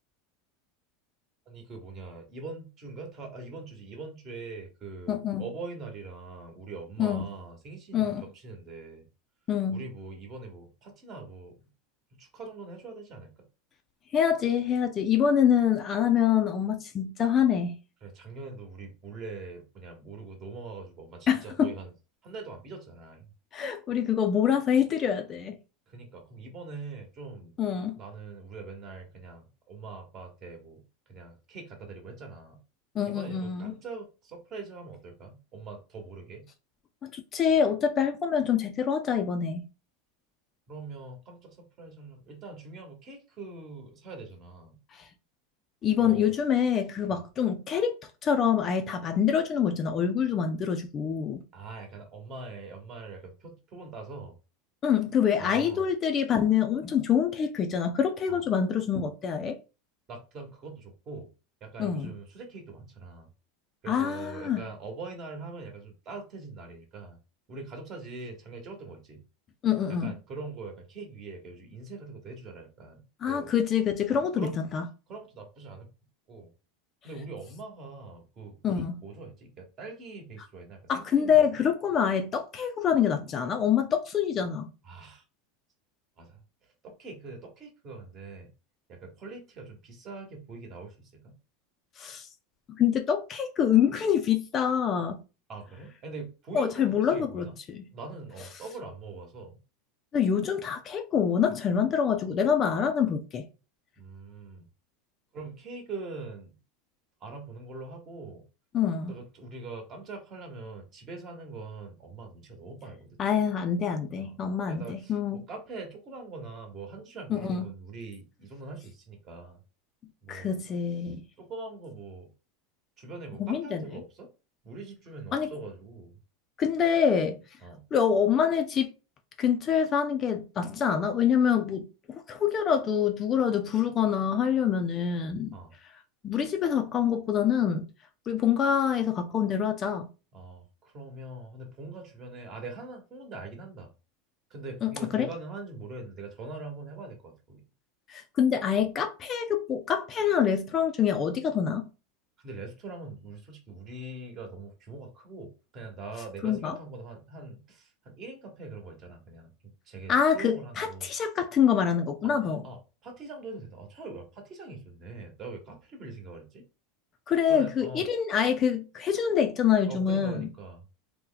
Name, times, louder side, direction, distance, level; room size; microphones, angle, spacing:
voice 1, 1.5-9.1 9.7-11.6 12.2-13.3 18.0-21.9 22.2-23.3 25.9-27.5 28.0-30.8 31.1-32.6 33.0-36.5 40.7-44.8 46.0-46.3 47.1-47.2 51.5-54.3 55.4-55.8 58.3-58.4 60.1-61.3 61.6-63.3 63.8-67.2 67.5-69.2 69.9-73.5 74.1-74.6 75.1-75.9 76.3-76.5 77.0-81.7 84.8-85.2 86.2-86.4 86.8-88.5 88.9-91.4 95.5-97.6 97.9-99.6 104.0-104.6 105.3-106.6 107.2-108.5 109.1-113.2 114.1-114.4 114.7-119.6 120.2-120.6 121.0-122.3 123.0-124.3 124.6-126.2 127.6-127.8 135.5-135.8 140.3-143.9 144.5-147.6 152.4-161.1 162.2-166.6 167.5-168.1 169.9-170.9, right 3 dB, 35° right, 1.1 m, -43 dB
voice 2, 5.1-5.4 7.0-7.3 7.9-8.2 9.5-9.8 14.1-17.8 21.3-21.7 23.5-25.6 27.6-28.0 33.0-33.7 37.0-39.6 45.8-48.0 48.2-51.4 54.8-59.6 61.8-62.1 63.9-64.6 69.6-70.1 73.2-74.8 78.6-79.0 80.9-84.7 92.0-92.3 92.7-95.2 96.5-97.8 100.1-103.5 108.7-109.1 113.2-115.4 117.3-117.7 120.3-121.2 123.4-123.8 125.3-125.5 126.6-127.4 127.9-128.9 129.4-135.6 136.2-137.8 138.3-140.1 144.8-145.3 148.1-151.9 156.4-156.8 160.1-162.6 167.3-170.5, left 8 dB, 30° left, 0.4 m, -26 dB
2.8 x 2.2 x 3.8 m
supercardioid pair, 130°, 0 cm